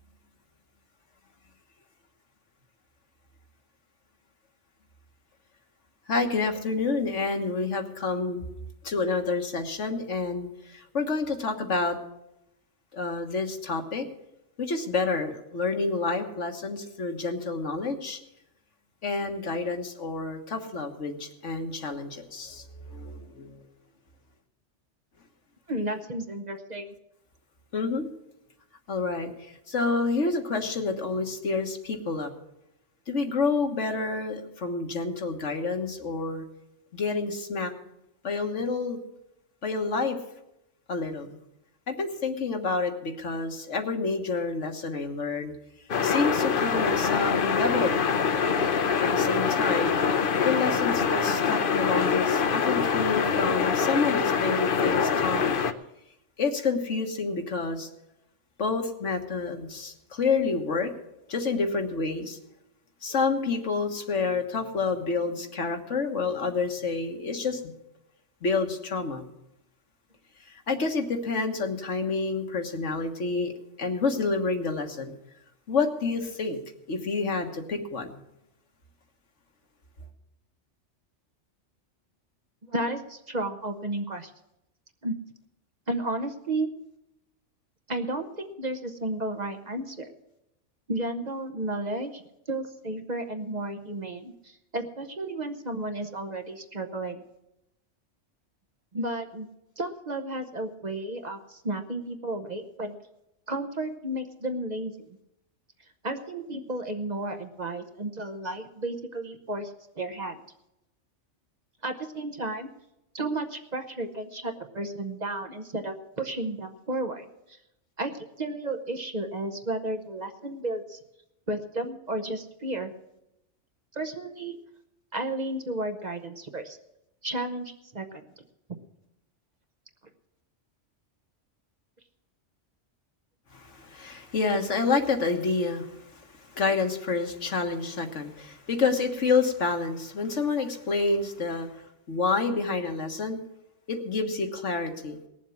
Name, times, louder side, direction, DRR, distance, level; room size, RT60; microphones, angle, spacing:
voice 1, 6.1-8.5 8.8-12.0 12.9-14.1 14.6-18.2 19.0-23.6 27.7-28.1 28.9-32.3 33.1-36.5 36.9-37.7 38.2-39.0 39.6-40.2 40.9-41.4 41.9-45.5 46.0-48.4 49.0-50.0 50.4-55.6 56.4-57.9 58.6-60.9 61.3-62.4 63.0-67.6 68.4-69.2 70.7-73.5 73.8-75.1 75.7-76.6 76.9-78.2 133.5-141.7 142.1-143.4 143.9-145.2, left 4 dB, 75° left, 4 dB, 1.7 m, -28 dB
voice 2, 25.7-26.9 82.6-84.3 85.0-85.2 85.9-86.7 87.9-90.1 90.9-92.2 92.5-97.2 98.9-99.5 99.8-102.9 103.5-105.2 106.0-110.4 111.8-112.7 113.1-117.6 118.0-121.0 121.5-122.9 123.9-124.6 125.1-126.8 127.2-128.4, right 1 dB, 40° right, 6 dB, 0.9 m, -33 dB
sound 1, 45.9-55.7, left 6 dB, 50° left, 0.8 m, -25 dB
18.5 x 7.3 x 7.1 m, 0.88 s
omnidirectional pair, 1.2 m